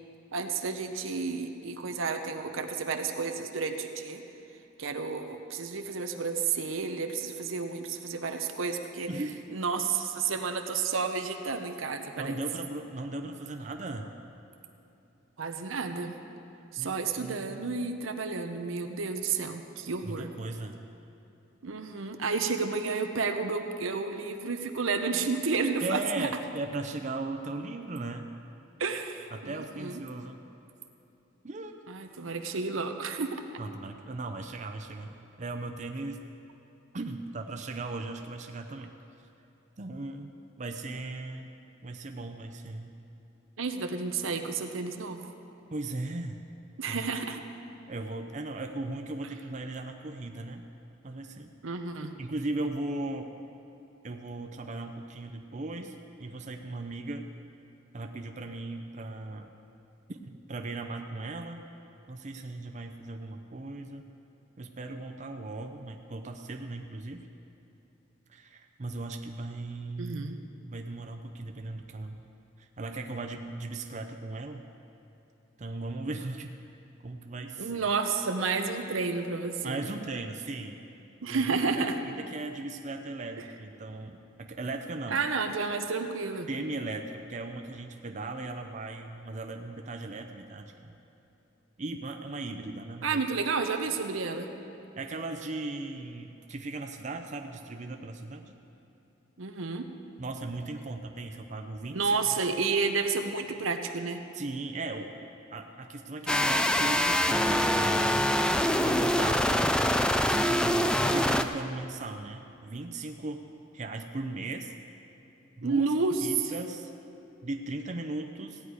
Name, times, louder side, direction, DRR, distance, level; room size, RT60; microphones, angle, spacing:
voice 1, 0.3-4.2 4.8-9.1 9.5-12.4 15.4-16.1 16.7-20.3 21.6-26.3 28.8-30.0 31.9-33.3 43.6-45.3 46.8-47.4 51.6-52.1 70.0-70.4 77.6-79.8 81.2-81.9 83.4-83.5 85.1-86.5 93.0-94.5 99.4-99.9 101.9-104.2 115.6-116.1, right 4 dB, 80° right, 6 dB, 0.8 m, -31 dB
voice 2, 9.1-9.4 12.1-14.1 16.8-17.8 20.0-20.8 25.8-28.3 29.3-30.4 31.4-31.8 33.6-36.2 36.9-38.9 39.8-40.3 40.6-41.5 41.8-42.9 45.7-46.5 46.9-47.1 47.9-50.7 51.0-51.6 52.2-53.3 54.0-57.3 57.9-59.5 60.1-61.7 62.1-64.1 64.6-67.3 68.3-70.3 70.6-72.2 72.6-74.6 75.6-76.6 77.0-77.7 79.6-80.8 81.3-85.2 86.5-90.9 91.8-93.2 95.0-98.5 100.2-102.4 104.3-113.4 113.7-114.7 115.6-115.9 116.2-116.9 117.4-118.6, right 2 dB, 35° right, 4 dB, 0.6 m, -37 dB
sound 1, 106.3-111.4, left 1 dB, 5° left, 0.3 m, -25 dB
16.0 x 9.7 x 4.8 m, 3.0 s
head